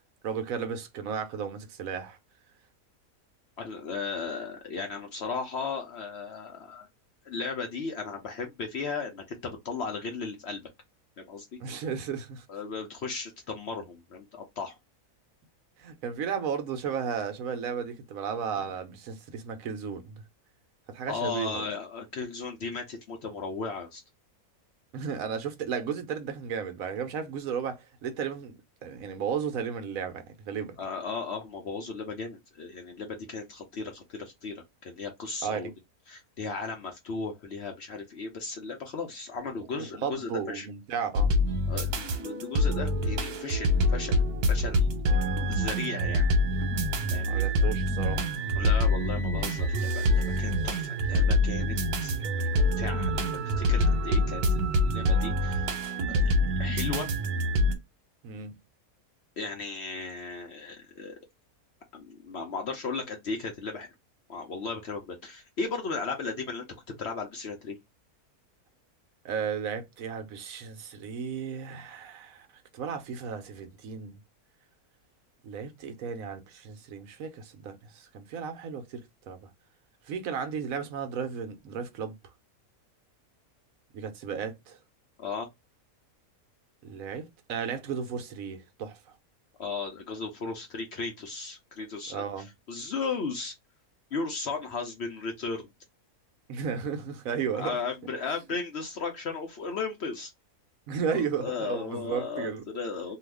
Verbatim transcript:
راجل كده لابس قناع كده وماسك سلاح. آه، يعني انا بصراحه، آه، اللعبه دي انا بحب فيها انك انت بتطلع الغل اللي في قلبك. فاهم قصدي؟ آه، بتخش تدمرهم، فاهم، تقطعهم. كان في لعبة برضه شبه شبه اللعبة دي كنت بلعبها على بلاي ستيشن ثلاثة اسمها كيل زون. كانت حاجة شبيهة. اه، كيل زون دي ماتت موته مروعه يا اسطى. انا شفت، لا الجزء التالت ده كان جامد، بعد كده مش عارف الجزء الرابع ليه تقريبا، يعني بوظوا تقريبا اللعبة يعني غالبا. اه اه اه، ما بوظوا اللعبه جامد. يعني اللعبه دي كانت خطيره خطيره خطيره، كان ليها اه قصه، يعني وليها عالم مفتوح، وليها مش عارف ايه. بس اللعبه خلاص عملوا جزء، الجزء غض ده فشل. وممتعة اه. آه، الجزء ده يعني فشل فشل فشل ذريع يعني. ما فاهمني؟ لعبتوش الصراحة. لا والله ما بهزر، اللعبة اللعبة كانت تحفة، اللعبة كانت ممتعة. لما تفتكر قد إيه كانت اللعبة دي حلوة مم. يعني. ما ما أقدرش أقول لك قد إيه كانت اللعبة حلوة. والله بكلمك بجد. إيه برضو من الألعاب القديمة اللي أنت كنت بتلعبها على البلاي ستيشن تلاتة؟ آه لعبت ايه على البلاي ستيشن ثلاثة؟ كنت بلعب فيفا سبعتاشر. لعبت ايه تاني على البلاي ستيشن ثلاثة مش فاكر صدقني، بس كان في العاب حلوه كتير كنت بلعبها. في كان عندي لعبه اسمها درايف درايف كلوب، دي كانت سباقات. آه لعبت آه لعبت جود اوف وور ثلاثة تحفه. آه جاد اوف وور تلاتة، كريتوس كريتوس اه. زوس your son has been returned. ايوه. I br- I bring destruction of Olympus. ايوه آه بالظبط كده.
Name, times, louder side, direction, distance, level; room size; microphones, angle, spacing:
voice 1, 0.2-2.2 11.6-12.4 15.8-20.2 20.9-21.6 24.9-28.5 28.8-30.8 35.4-35.7 39.6-41.3 47.1-48.3 58.2-58.6 69.2-72.5 72.7-74.2 75.4-79.0 79.3-79.5 80.1-82.2 83.9-84.8 86.8-89.0 92.1-92.5 96.5-97.7 100.9-102.6, right 6 dB, 70° right, 1.0 m, -34 dB
voice 2, 3.6-6.9 7.2-10.6 11.2-11.5 12.5-14.8 21.1-24.0 30.8-35.7 36.1-40.7 41.7-44.2 44.5-44.9 45.5-46.2 47.1-47.7 48.5-52.1 52.4-54.4 54.8-57.1 59.4-61.1 61.9-63.9 64.3-66.7 67.0-67.8 85.2-85.5 89.6-92.2 92.7-93.5 94.1-95.7 97.5-100.3 101.1-103.2, left 4 dB, 55° left, 0.8 m, -36 dB
sound 1, 41.1-57.7, left 1 dB, 85° right, 1.3 m, -26 dB
2.7 x 2.4 x 3.3 m
omnidirectional pair, 1.6 m